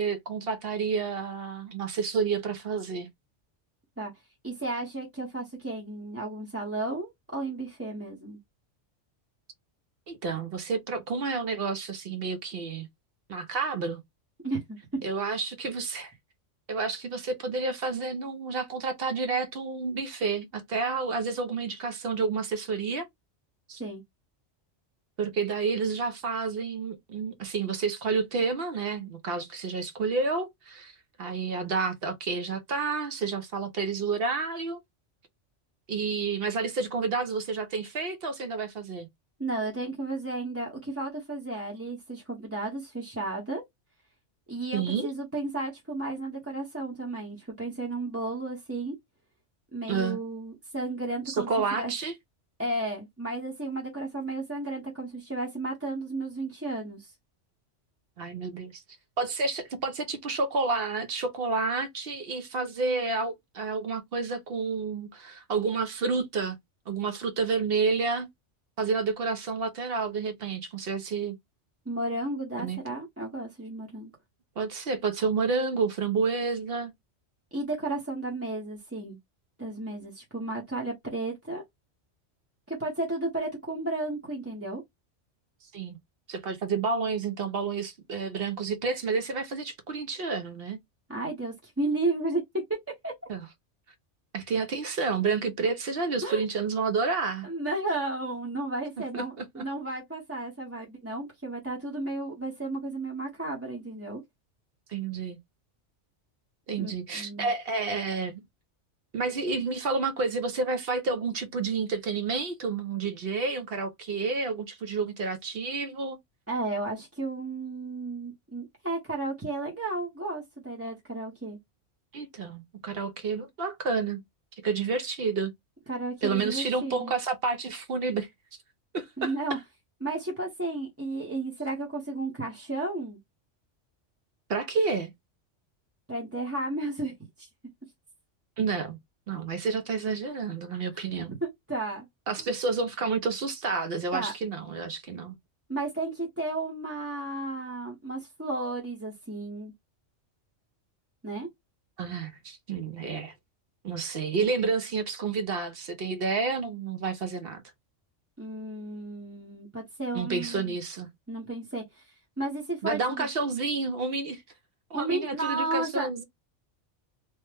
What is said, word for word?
eu contrataria uma assessoria para fazer. Tá. E você acha que eu faço o quê? Em algum salão ou em buffet mesmo? Então, você, pro- como é um negócio assim meio que macabro, eu acho que você, eu acho que você poderia fazer num, já contratar direto um buffet, até às vezes alguma indicação de alguma assessoria, Sim. porque daí eles já fazem, um, assim, você escolhe o tema, né? No caso que você já escolheu, aí a data, ok, já tá, você já fala para eles o horário. E mas a lista de convidados você já tem feita ou você ainda vai fazer? Não, eu tenho que fazer ainda. O que falta fazer é a lista de convidados fechada. E eu Sim. preciso pensar, tipo, mais na decoração também. Tipo, eu pensei num bolo assim, Ah, meio sangrento, como se eu chocolate. estivesse. É, mas assim, uma decoração meio sangrenta, como se eu estivesse matando os meus vinte anos. Ai, meu Deus. Pode ser, pode ser tipo chocolate, chocolate e fazer al- alguma coisa com alguma fruta, alguma fruta vermelha, fazendo a decoração lateral, de repente, como se fosse Morango dá, também. será? Eu gosto de morango. Pode ser, pode ser um morango, framboesa. E decoração da mesa, assim, das mesas, tipo, uma toalha preta, que pode ser tudo preto com branco, entendeu? Sim. Você pode fazer balões, então, balões eh, brancos e pretos, mas aí você vai fazer tipo corintiano, né? Ai, Deus que me livre. Aí tem atenção, branco e preto, você já viu, os corintianos vão adorar. Não, não vai ser, não, não vai passar essa vibe, não, porque vai estar tudo meio, vai ser uma coisa meio macabra, entendeu? Entendi, entendi. Hum. É, é, mas e, e me fala uma coisa, e você vai, vai ter algum tipo de entretenimento, um D J, um karaokê, algum tipo de jogo interativo? É, eu acho que um. É, karaokê é legal, gosto da ideia do karaokê. Então, o karaokê é bacana, fica divertido. Karaokê Pelo é menos tira um pouco divertido. essa parte fúnebre. Não, mas tipo assim, e, e será que eu consigo um caixão Pra quê? pra enterrar meus vídeos? Não, não, mas você já tá exagerando, na minha opinião. Tá, As pessoas vão ficar muito assustadas, eu acho tá. que não, eu acho que não. Mas tem que ter uma, umas flores assim, né? Ah, é, não sei. E lembrancinha para os convidados, você tem ideia ou não, não vai fazer nada? Hum, pode ser Não pensou um. nisso? Não pensei. Mas e se Vai for dar um tipo caixãozinho, um mini, um uma mini. miniatura de um Nossa! caixãozinho.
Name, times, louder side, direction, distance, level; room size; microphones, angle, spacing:
voice 1, 0.0-3.1 10.1-12.9 13.3-14.0 15.0-16.1 16.7-23.1 23.7-23.8 25.2-34.8 35.9-39.1 44.7-45.1 49.9-50.2 51.3-52.1 58.2-58.8 59.2-66.6 66.9-68.3 68.8-71.4 72.6-72.8 74.6-76.9 85.7-86.0 86.3-90.8 93.3-93.5 94.3-97.5 99.1-99.6 104.9-105.4 106.7-108.4 109.1-116.2 122.1-124.2 124.6-125.5 126.2-128.3 128.9-129.6 134.5-135.1 138.6-139.0 139.3-141.4 142.3-145.4 152.0-153.3 153.8-157.6 160.1-161.1 162.8-164.4 164.9-166.2, right 4 dB, 60° right, 0.8 m, -30 dB
voice 2, 4.4-8.4 14.4-15.0 23.8-24.0 39.4-43.6 44.5-48.9 49.7-51.9 52.6-57.1 71.9-74.1 77.5-79.2 79.6-81.6 82.7-84.8 91.1-92.4 92.7-92.8 93.0-93.1 96.2-96.4 97.4-99.3 99.6-104.2 106.8-107.5 116.5-121.6 125.9-127.1 129.2-129.6 130.0-133.2 136.1-137.5 141.4-142.0 144.1-144.3 145.7-149.7 151.2-151.5 158.4-160.7 161.3-163.3 164.9-166.2, right 2 dB, 15° right, 0.7 m, -33 dB
3.1 x 2.0 x 3.3 m
omnidirectional pair, 1.2 m